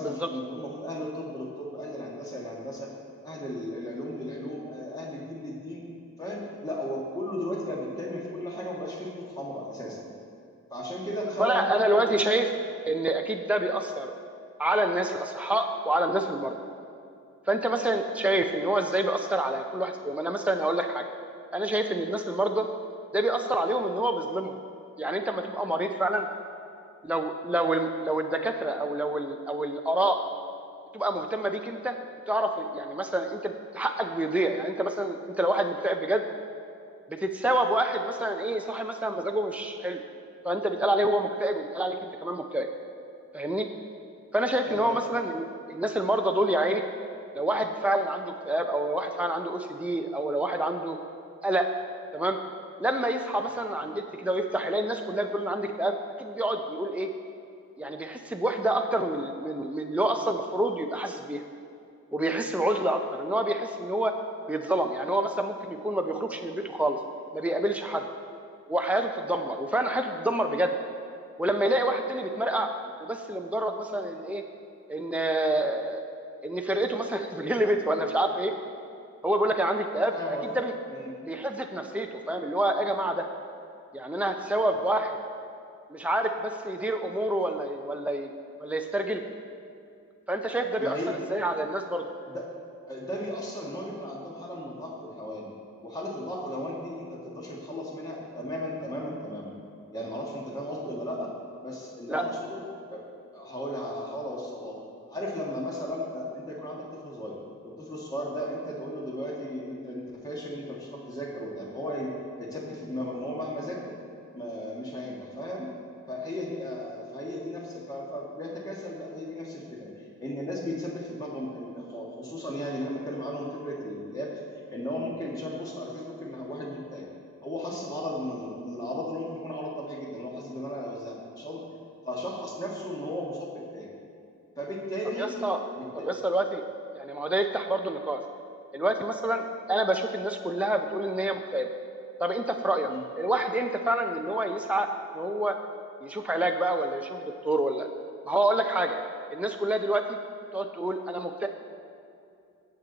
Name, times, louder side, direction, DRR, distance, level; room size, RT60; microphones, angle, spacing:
voice 1, 0.0-2.9 3.2-5.8 6.2-10.1 10.7-12.2 44.6-45.0 53.4-53.5 80.1-80.5 80.9-81.1 90.8-91.1 92.3-92.4 92.9-95.5 95.8-99.5 99.9-101.3 101.6-102.6 102.9-103.0 103.3-104.8 105.1-107.4 107.6-112.1 112.4-113.9 114.3-115.8 116.1-124.3 124.7-127.1 127.4-131.6 132.0-133.9 134.6-135.3 135.8-136.1 142.9-143.0, left 1 dB, 15° left, -3 dB, 1.6 m, -35 dB
voice 2, 11.4-12.5 12.9-14.1 14.6-16.6 17.5-21.0 21.5-22.7 23.1-24.6 25.0-26.3 27.0-30.2 30.9-31.9 32.3-36.2 37.1-40.0 40.4-42.7 43.3-43.7 44.3-46.8 47.3-51.0 51.4-51.7 52.1-52.4 52.8-57.1 57.8-61.4 62.1-64.1 64.5-67.0 67.3-68.1 68.7-70.7 71.4-72.7 73.0-74.4 74.9-76.0 76.4-78.5 79.2-80.7 81.2-83.3 83.9-85.2 85.9-88.3 88.6-89.2 90.3-92.1 102.1-102.2 135.2-135.6 135.9-136.6 136.9-138.2 138.7-141.7 142.2-144.9 145.1-145.6 146.0-147.9 148.3-149.0 149.3-150.2 150.5-151.5, right 1 dB, 5° right, 4 dB, 0.5 m, -27 dB
18.0 x 7.0 x 4.0 m, 2.5 s
head